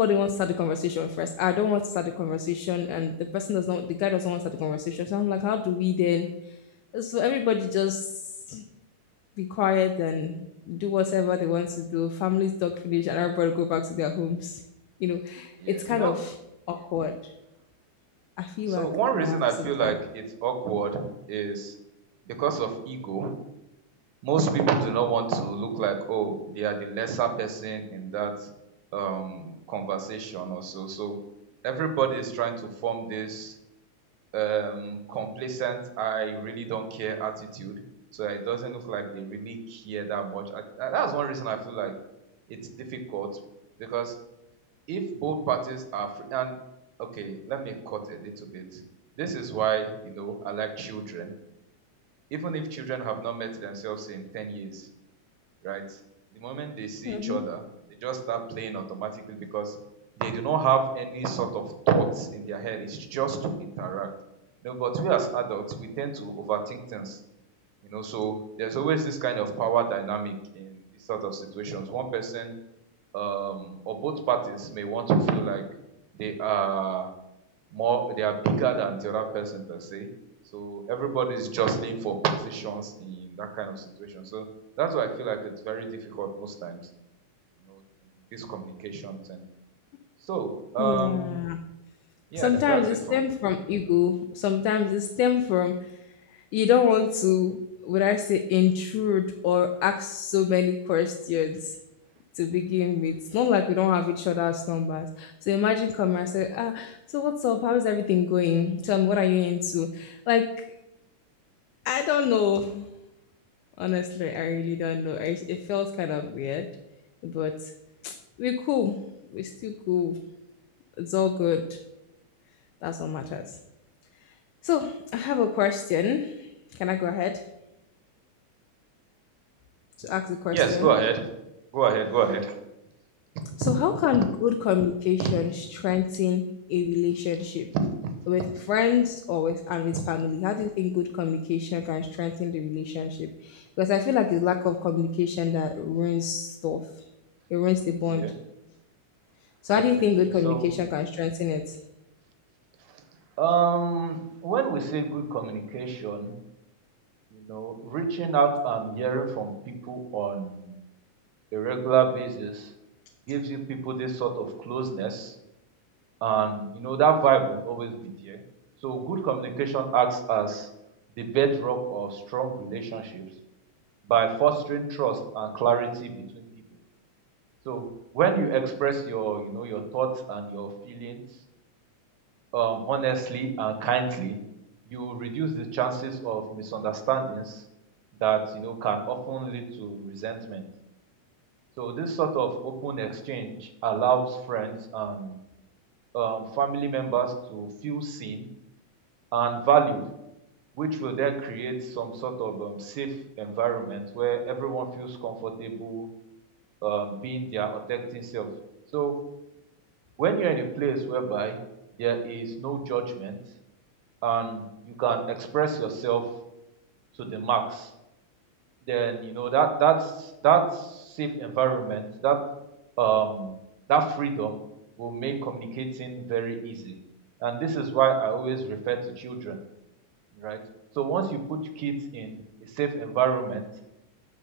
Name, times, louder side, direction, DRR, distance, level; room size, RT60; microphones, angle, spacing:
voice 1, 0.0-6.5 6.9-8.2 8.5-8.6 9.4-14.6 15.0-16.4 16.7-17.2 18.4-20.0 57.0-57.4 90.8-91.6 92.4-95.8 96.5-101.8 102.4-110.5 111.9-112.9 113.8-116.7 117.2-117.7 118.0-119.0 119.3-120.2 121.0-121.8 122.8-123.6 124.6-127.4 130.0-130.9 133.6-136.4 136.7-137.7 138.3-146.9 147.5-148.3 149.6-151.8, left 9 dB, 90° left, 7 dB, 2.1 m, -26 dB
voice 2, 15.6-16.1 18.7-21.7 22.3-23.3 24.2-28.3 28.9-31.2 31.6-33.5 34.3-37.8 38.1-41.9 43.1-43.3 43.8-44.1 44.9-46.5 47.1-48.6 49.2-51.3 52.3-54.8 55.6-55.8 56.3-57.6 58.0-59.7 60.2-64.1 64.6-67.2 67.8-70.8 71.1-72.5 73.1-75.6 76.2-77.1 77.7-80.1 80.5-84.4 84.8-85.9 86.1-86.8 88.3-89.4 90.3-91.4 92.3-92.8 130.5-131.2 131.7-132.5 133.6-133.7 135.2-135.3 148.1-148.3 149.9-150.0 150.4-150.6 153.4-156.3 157.3-160.7 161.5-162.7 163.3-165.4 166.2-168.4 168.8-170.7 171.2-173.2 174.1-176.5 177.7-177.8 178.1-181.2 182.5-184.4 184.9-187.6 188.2-190.6 191.8-195.4 196.1-198.5 199.3-200.0 200.8-203.1 203.4-206.1 206.8-208.5 208.9-209.1 210.2-211.6 212.0-213.4 214.2-216.2 217.2-217.9 218.9-222.4 223.0-223.6 223.9-224.6 225.0-227.0 227.4-229.6 230.3-230.6 231.0-232.4 232.8-233.7, right 7 dB, 75° right, 7 dB, 2.2 m, -28 dB
6.8 x 6.4 x 6.6 m, 0.90 s
omnidirectional pair, 3.5 m